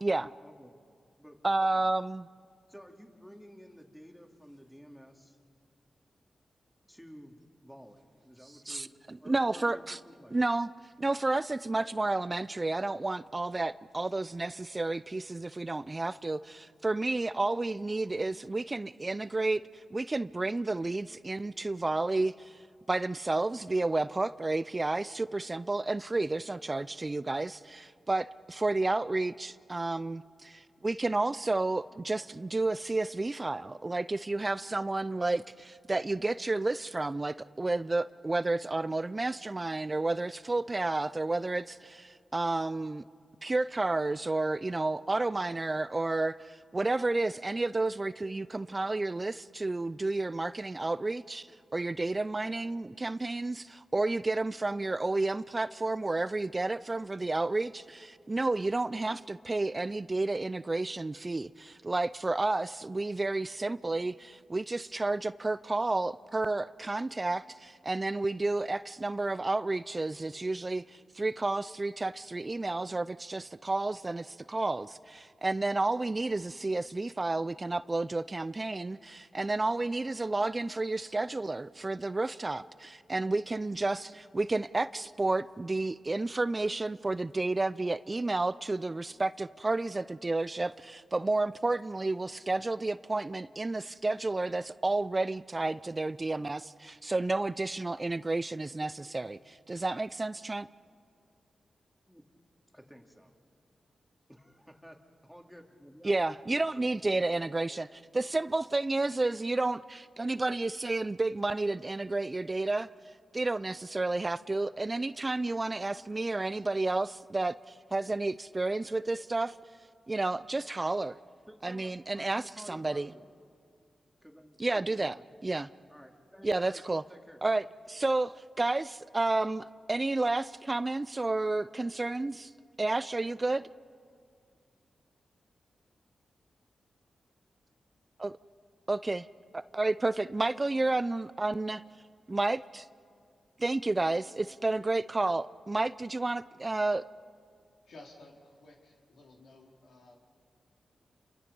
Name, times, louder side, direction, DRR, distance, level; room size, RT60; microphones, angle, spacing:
voice 1, 0.2-0.8 1.2-1.9 2.7-5.4 6.9-10.3 11.0-11.1 102.1-102.3 102.7-103.3 104.3-106.6 121.5-123.3 124.2-125.2 125.9-127.4, equal, ahead, 2 dB, 3.0 m, -53 dB
voice 2, 1.4-2.2 8.7-10.0 10.3-10.7 11.0-19.6 19.9-22.6 22.9-43.0 43.4-100.7 106.0-112.9 113.3-119.5 120.1-121.1 121.6-122.4 122.7-123.1 124.6-125.2 125.4-125.7 126.4-127.0 127.4-132.5 132.8-133.7 138.2-138.3 138.9-139.3 139.5-141.8 142.3-142.9 143.6-147.0, right 2 dB, 35° right, 16 dB, 0.5 m, -31 dB
voice 3, 147.9-150.2, left 2 dB, 75° left, -1 dB, 3.5 m, -54 dB
29.0 x 24.5 x 5.4 m, 2.2 s
supercardioid pair, 40°, 0 cm